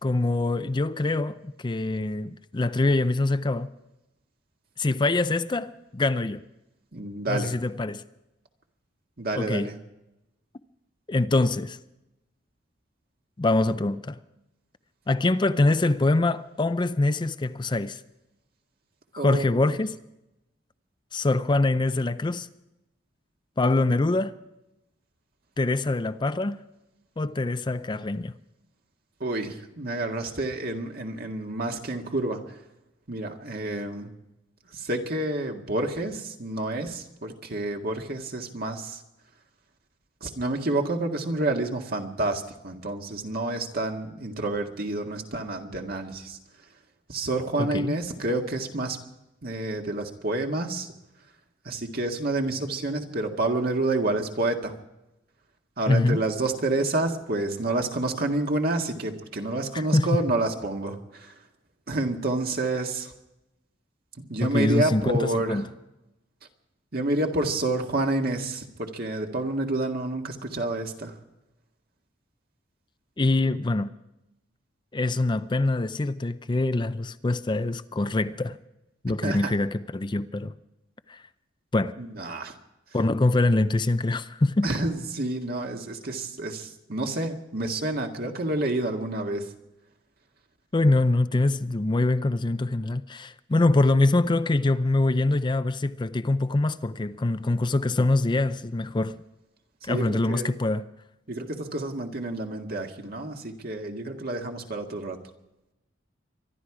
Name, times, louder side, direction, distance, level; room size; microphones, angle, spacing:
voice 1, 0.0-3.7 4.8-6.4 7.3-8.0 9.3-9.7 11.1-11.8 13.4-14.2 15.1-18.0 19.1-20.0 21.1-22.5 23.6-24.3 25.6-26.6 27.2-28.3 47.6-47.9 55.9-56.2 59.7-60.1 64.4-65.7 73.2-73.9 74.9-78.6 79.0-80.5 81.1-81.2 81.7-82.0 82.9-84.7 90.7-99.2 99.9-100.9, left 2 dB, 25° left, 0.5 m, -24 dB
voice 2, 6.9-7.5 9.2-9.8 19.2-19.4 29.2-32.6 33.1-34.1 34.7-39.0 40.2-46.4 47.1-49.0 49.4-50.9 51.6-54.7 55.8-61.3 61.9-63.1 64.3-65.6 66.9-71.1 79.2-79.5 82.0-82.5 84.6-89.4 99.8-100.5 101.3-105.2, right 2 dB, 55° right, 1.8 m, -29 dB
24.5 x 11.5 x 4.9 m
head